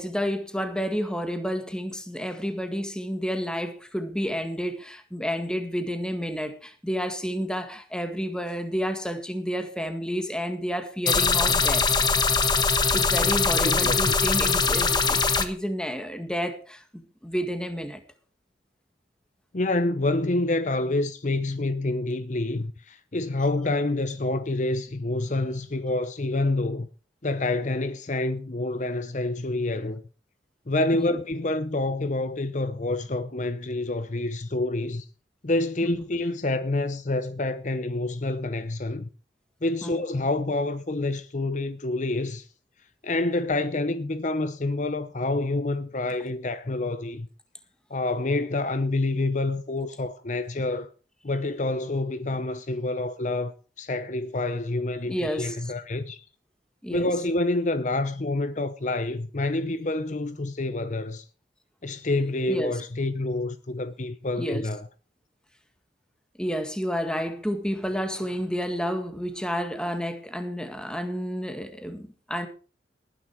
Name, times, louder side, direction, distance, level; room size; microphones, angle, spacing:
voice 1, 0.0-11.9 12.9-18.0 30.9-31.1 35.8-36.0 39.8-40.0 55.1-55.6 56.8-57.1 62.5-62.8 64.4-64.7 66.4-72.5, equal, 5° left, 1.8 m, -30 dB
sound 1, 11.1-15.4, left 4 dB, 25° left, 1.4 m, -22 dB
voice 2, 13.6-14.1 19.5-26.9 27.2-30.0 30.7-35.1 35.4-39.1 39.6-42.5 43.0-47.3 47.9-50.9 51.2-56.2 56.9-61.2 61.8-64.9, left 2 dB, 45° left, 0.8 m, -27 dB
19.0 x 10.0 x 4.6 m
head